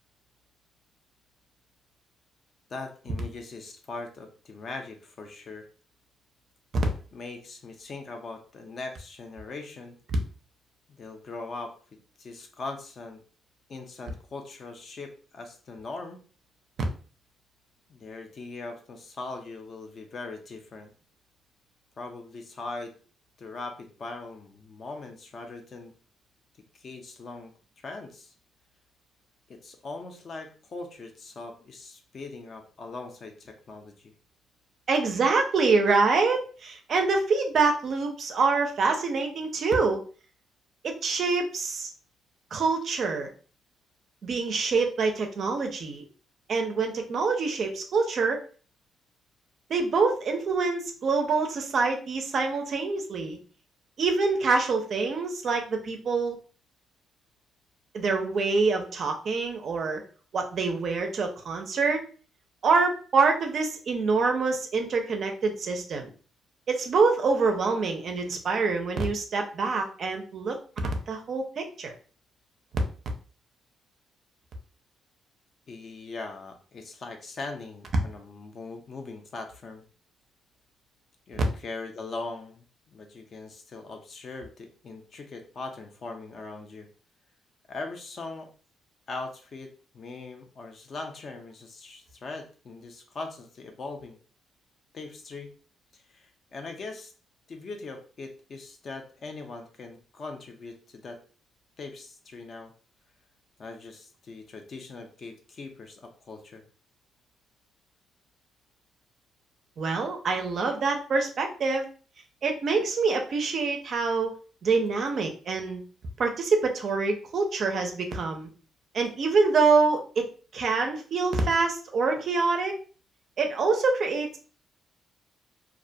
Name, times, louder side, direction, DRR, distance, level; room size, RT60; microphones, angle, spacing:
voice 1, 2.7-5.7 6.8-10.0 10.9-11.7 12.2-13.2 13.7-16.2 17.9-20.9 22.0-22.9 23.4-25.9 26.7-28.3 29.5-34.1 75.7-79.8 81.3-86.9 87.7-88.5 89.1-94.2 94.9-95.5 95.9-97.1 97.5-101.2 101.8-102.7 103.6-106.6, left 3 dB, 35° left, 5 dB, 0.4 m, -40 dB
voice 2, 34.9-40.0 40.8-41.9 42.5-43.3 44.2-46.0 46.5-48.4 49.7-53.4 54.0-56.4 57.9-60.0 60.3-62.0 62.6-66.1 66.7-70.6 71.1-71.9 109.8-111.9 112.4-114.3 114.6-115.8 116.2-118.5 118.9-120.3 120.5-122.7 123.4-124.4, right 4 dB, 45° right, 4 dB, 0.4 m, -25 dB
2.4 x 2.2 x 2.5 m, 0.39 s
cardioid pair, 175°, 0 cm